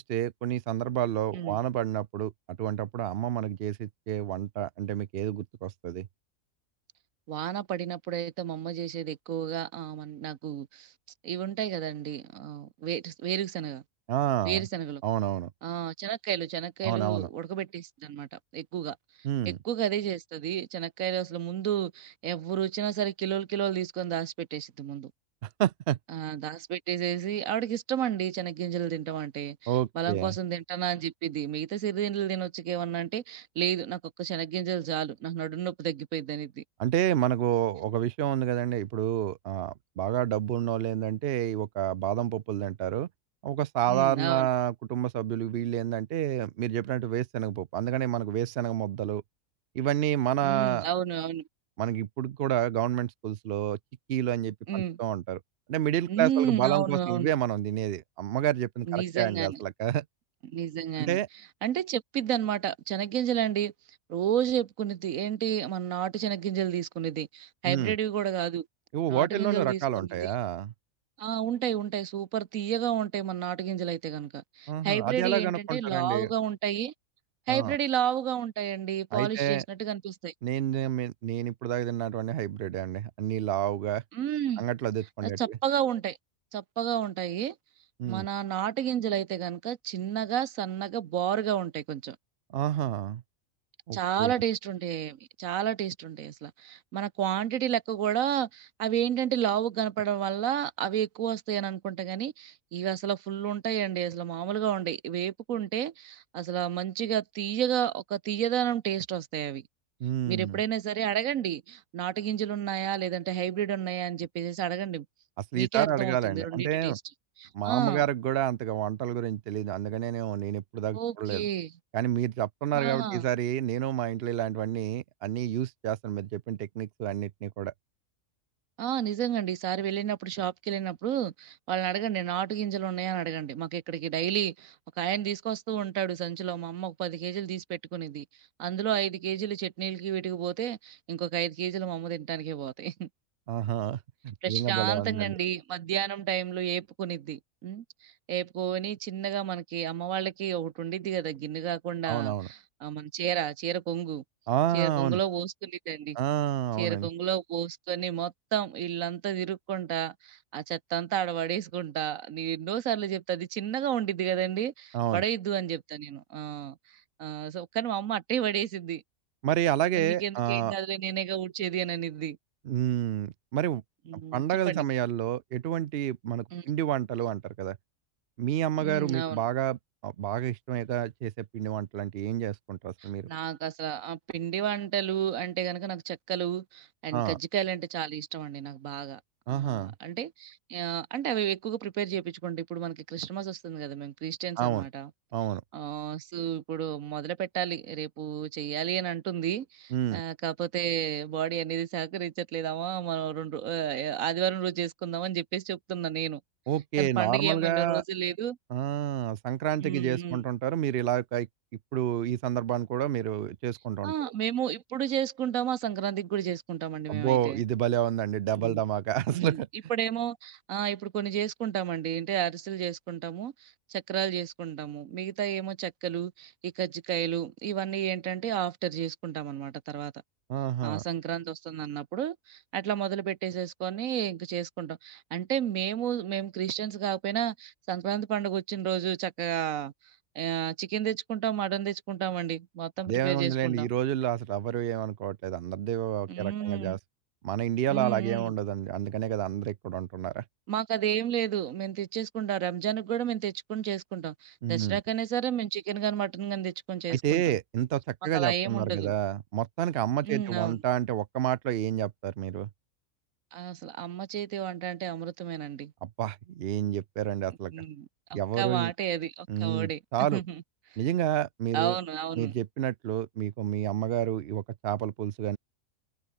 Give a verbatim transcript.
చూస్తే కొన్ని సందర్భాల్లో హ్మ్. వాన పడినప్పుడు, అటువంటప్పుడు అమ్మ మనకు చేసిచ్చే వంట అంటే మీకేది గుర్తుకొస్తది? వాన పడినప్పుడైతే మా అమ్మ చేసేది ఎక్కువగా ఆహ్, మన్ నాకు ఇవుంటాయి గదండీ! ఆహ్, వేరుస్ వేరుశనగ, ఆ! వేరుశనగలు. అవునవును. ఆ! చెనక్కాయలు, చెనక్కాయలు అవునవును. ఉడకబెట్టేసిద్దనమాట ఎక్కువగా. హ్మ్. ఎక్కువగా అదే చేస్తది. చెనక్కాయలు అసలు ముందు ఎవ్వరొచ్చినా సరే కిలోలు, కిలోలు తీసుకొని దాసిపెట్టేసిద్ది ముందు. ఆ! దాసిపెట్టేసేసి ఆవిడకిష్టమండి చెనగ్గింజలు తింటమంటే. బలం ఓకే. కోసం తింటన్నా అని చెప్పిద్ది. మిగతా సిరిదిండ్లు తినొచ్చుగా ఏమన్నా అంటే, లేదు నాకొక్క చెనగ్గింజలు చాలు. నాకు నడుము నొప్పి తగ్గిపోయిద్దనిద్ది. అంటే మనకు ఒక విషయం ఉంది గదండీ! ఇప్పుడు ఆహ్, బాగా డబ్బున్నోళ్ళేందంటే ఈ ఒక బాదం పప్పులు తింటారు. ఒక హ్మ్. సాధారణ అవును. కుటుంబ సభ్యులు వీళ్ళేందంటే మీరు జెప్పినట్టు వేరుశనగ పప్పు. అందుకనే మనకు వేరుశనగ ముద్దలు ఇవన్నీ మన హ్మ్. అవును. అవును. మనకిప్పటికి కూడా గవర్నమెంట్ స్కూల్స్‌లో చిక్కీలు అని జెప్పి హ్మ్. పంచుతూ ఉంటారు. అంటే మిడిల్ క్లాసోళ్ళకి హ్మ్. బలం అవును. కోసం అవును. ఇవే మనం తినేది. అమ్మగారు జెప్పింది కరెక్టే అండి నిజంగానే. అసలక. అంటే నిజంగానే. అంటే చెప్పిద్దనమాట. చెనగ్గింజలండి రోజు చెప్పుకునిద్ది. ఏంటి మన నాటు చెనగ్గింజలు తీసుకునిద్ది. హ్మ్. హైబ్రిడ్‌వి గూడా గాదు. ఓహ్! నాటు వాటిల్లోనూ గింజలు తీసుకునిద్ది. రకాలుంటాయా? ఆ! ఉంటాయి. ఉంటాయి. సూపర్ తియ్యగా ఉంటాయి మన నాటు గింజలైతే గనక. ఆహా! హైబ్రిడ్‌యి అదెలా ఏంటంటే గనుక్కుంటారండి? లావుగా ఉంటాయి. ఆ! హైబ్రిడ్‌యి లావుగా ఉంటాయండి. అయితే పాలిష్ చేసినట్టు కనిపిస్తాయి. నేను నే నేనిప్పుడు దాకా తిన్నటివన్నీ హైబ్రిడే అండి. అన్నీ లావుగా హ్మ్. అంగట్లో అది తెచ్చుకునేటివి. చప్పగా ఉంటాయి. చప్పగా ఉంటాయి. హ్మ్. మన నాటు గింజలైతే గనక చిన్నగా, సన్నగా, బారుగా ఉంటాయి కొంచెం. ఆహా! ఓకే. చాలా టేస్ట్ ఉంటాయవి. చాలా టేస్ట్ ఉంటాయసల. మన క్వాంటిటీ లెక్క గూడా అవేంటంటే లావుగా కనపడడం వల్ల అవి ఎక్కువొస్తాయని అనుకుంటా గానీ, ఇవసల ఫుల్లుంటాయండి. అసలు మామూలుగా ఉండయి. వేపుకుంటే అసల మంచిగా తియ్యగా ఒక తియ్యదనం టేస్టొస్తాయవి. హ్మ్. మీరెప్పుడైనా సరే అడగండి. నాటు గింజలున్నాయా? లేదంటే హైబ్రిడ్ ఉన్నాయా? అని చెప్పేసేసి అడగండి. అసలు మీకే ఈసారి అర్థమవుతుంది అడగాలండి. అంటే రెండిటి టేస్ట్. మా ఆ! అమ్మగారికి గూడా అంతగా వంటల గురించి తెలీదు. అందుకనేనేమో నేనెప్పుడు దాకా ఓకే. చూడలేదు. కానీ మీరు చెప్తున్నారు ఆహా! గాబట్టి ఈసారి నేను మా ఇంట్లో ఇలాంటివన్నీ అన్నీ యూజ్ చేస్తాను. మీరు చెప్పిన టెక్నిక్స్ అన్నిటిని కూడా. ఆ! నిజంగండి. ఈసారి వెళ్ళినప్పుడు షాప్‌కెళ్ళినప్పుడు వాళ్ళనడగండి నాటు గింజలున్నాయా అని అడగండి. మాకిక్కడికి డైలీ ఒకాయన తీసుకొస్తూ ఉంటాడు సంచిలో. మా అమ్మ ఒక పది కేజీలు తీసి పెట్టుకునిద్ది. అందులో ఐదు కేజీలు చట్నీలకి వీటికి పోతే, ఇంకొక ఐదు కేజీలు మా అమ్మ తినటానికే పోతాయి. ఆహా! నిజంగా భలే ప్రశాంతంగా ఉందండి. అండి మధ్యాహ్నం టైంలో ఏపుకొనిద్ది. హ్మ్. ఏపుకొని చిన్నగా మనకి అమ్మ వాళ్ళకి ఒకటుండిద్ది గదా! గిన్నె గాకుండా అవునవును. ఆహ్, మన చీర, చీర కొంగు. ఆ! చీర అవును. కొంగులో పోసుకునిద్దండి. ఆ! చీర అవునండి. కొంగులో పోసుకొని మొత్తం ఇల్లంతా తిరుక్కుంటా, ఆ చెత్తంతా ఆడ పడేసుకుంటా, నేను ఎన్నో సార్లు చెప్తా. అది చిన్నగా ఉండిద్ది గదండీ! అవును. పడేయొద్దు అని జెప్తా నేను. ఆ! ఆహ్, సో, కానీ మా అమ్మ అట్టే పడేసిద్ది. మరి అలాగే "నీకెందుకు ఏం ఆహ్, కాదులే నేనేగా ఊడ్చేది" అని అనిద్ది. హ్మ్. మరి హ్మ్. పండగల చెప్పండి. సమయాల్లో ఎటువంటి మనకు హ్మ్. పిండి వంటలు అంటారు కదా! మీ అమ్మగారు హ్మ్. మీకు అవును. బాగా ఆహ్, బాగా ఇష్టంగా చేసే పిండి వంటలంటే ఏం చేసుకుంటారు అసలు మీరు? నాకసల ఆ పిండి వంటలు అంటే గనక నాకు చెక్కలు అండ్ ఆ! కజ్జికాయలంటే చాలా ఇష్టమండి నాకు బాగా. ఆహా! ఆహ్, అంటే ఆహ్, అంటే అవి ఎక్కువగా ప్రిపేర్ చేపించుకుంటే ఇప్పుడు మనకి క్రిస్టమస్ ఒస్తుంది గదా! మేము క్రిస్టియన్స్ అవును. అన్నమాట. అవును. ఆహ్, సో, ఇప్పుడు మొదలుపెట్టాలి. రేపు చెయ్యాలి అని అంటుంది. హ్మ్. ఆహ్, కాపోతే బాడీ అనేది సహకరించట్లేదమ్మా మనం రెండు రో ఆహ్, ఆదివారం రోజు చేసుకుందాం అని జెప్పేసి చెప్తున్నా నేను. ఓకే. కానీ పండుగ ఏమి నార్మల్‌గా ఉండే రోజు లేదు. ఆ! సంక్రాంతికి హ్మ్. హ్మ్. జేసుకుంటుంటారు. మీరు ఇలాగ ఇప్పుడు ఈ సందర్భాన్ని కూడా మీరు చేసుకుంటూ ఆ! ఉంటారు. మేము ఇప్పుడు చేసుకుంటాము. ఆ సంక్రాంతికి గూడా చేసుకుంటామండి అబ్బో! మేమైతే. ఇది భలే ఉందండి. డబుల్ హ్మ్. ధమాకా అసలు. హ్మ్. ఇప్పుడేమో ఆ! ఇప్పుడు కొన్ని జేసుకుంటామండి. అంటే అరిసెలు జేసుకుంటాము, చక్రాలు జేసుకుంటాము. మిగతాయేమో చెక్కలు, ఈ కజ్జికాయలు ఇవన్నీ ఏంటంటే ఆఫ్టర్ జేసుకుంటామనమాట తర్వాత. ఆహా! ఆ! సంక్రాంతొస్తుందన్నప్పుడు అట్లా మొదలు పెట్టేసేసుకొని ఇంక చేసుకుంటాం. అంటే మేము, మేము క్రిస్టియన్స్ కాకపోయినా సంక్రాంతి పండుగొచ్చిన రోజు చక్కగా ఆహ్, చికెన్ తెచ్చుకుంటాం, మటన్ తెచ్చుకుంటామండి. మొత్తం ప్రిపేర్ అదేముందిలేండి. ఈ చేసుకుంటాం. రోజుల్లో అసలు ఎవ్వరు ఏమనుకోవట్లేదు. అందరిది ఒకే రకంగా హ్మ్. చేస్ మన ఇండియాలో హ్మ్. అలాగేమి హ్మ్. ఉండదండి. అందుకనే కదా అందరూ ఇక్కడ ఉంటున్నారు. మాకదేం లేదు. మేము తెచ్చేసుకుంటాం. రంజాన్‌కి గూడా మేము తెచ్చుకొని చేసుకుంటాం. హ్మ్. దసరాకైనా సరే మేము చికెన్ గాని, మటన్ గాని తెచ్చుకొని అయితే చేసుకుంటాం. ఇంత చక్కగా మాకలా చెప్తున్నారు ఏముండదు. గదా! మొత్తానికి అమ్మ చేతి హ్మ్. అవును. వంట అంటే ఒక్క మాటలో ఏం జెప్తారు మీరు? అసలు అమ్మ చేతి వంట అంటే అమృతమేనండి. అబ్బా! ఏం జెప్పారండి అసలక. హ్మ్. ఒక్క ఎవరు మాటే అది. ఒక్క హ్మ్. వర్డే. చాలు. నిజంగా మీరు, అవును. అవును. మీరు చెప్పినట్లు మీకు మీ అమ్మగారు ఈ ఒక చేపల పులుసు గాని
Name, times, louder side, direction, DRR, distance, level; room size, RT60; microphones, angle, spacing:
voice 1, 0.0-6.1 14.1-14.6 15.0-15.5 16.8-17.3 19.2-19.6 25.4-26.0 29.7-30.3 36.8-43.1 43.4-49.2 49.7-50.9 51.8-53.8 54.1-55.4 55.7-60.0 61.0-61.3 67.6-68.0 68.9-70.7 74.7-76.3 77.5-77.8 79.1-79.6 80.4-84.0 84.6-85.6 88.0-88.3 92.5-93.2 93.9-94.3 110.0-110.6 115.5-117.0 117.5-121.4 121.9-127.7 143.5-144.0 144.2-145.3 152.1-152.5 154.5-155.2 156.1-157.1 164.9-165.2 169.4-170.7 172.7-173.8 174.1-177.8 178.4-183.3 187.1-187.4 189.5-189.9 194.6-194.9 195.3-195.6 199.9-200.2 206.7-208.0 208.7-211.5 211.9-214.3 217.1-219.7 230.5-231.0 243.1-247.0 247.4-250.4 254.6-255.0 257.1-262.7 266.0-267.7 268.3-268.9 269.5-270.4 271.0-272.0 272.4-275.6, right 12 dB, 60° right, 0.7 m, -29 dB
voice 2, 7.3-10.9 11.2-13.8 14.4-15.0 15.6-19.0 19.5-25.1 26.1-36.6 43.9-44.5 50.4-51.4 54.7-55.0 56.1-57.3 58.9-59.6 60.5-61.2 61.6-63.7 64.1-68.7 69.1-70.3 71.2-76.9 77.5-80.3 84.1-84.6 85.2-86.2 86.5-87.5 88.1-92.2 93.9-109.6 110.3-115.1 115.5-117.0 117.4-118.0 120.9-121.7 122.7-123.2 128.8-138.2 138.6-143.1 144.4-154.2 154.7-156.2 156.8-166.8 167.2-169.0 169.9-172.4 174.1-174.9 176.5-176.7 178.8-179.4 183.0-189.2 189.5-195.1 195.7-206.4 207.0-208.6 209.8-210.4 214.0-217.6 218.6-218.8 219.3-219.6 219.9-230.1 230.8-239.9 240.3-243.9 246.3-247.0 247.9-248.5 250.7-257.6 258.3-259.1 260.2-260.8 263.5-265.9 267.7-270.6 271.7-272.5, right 10 dB, 80° right, 1.2 m, -31 dB
open air
omnidirectional pair, 1.4 m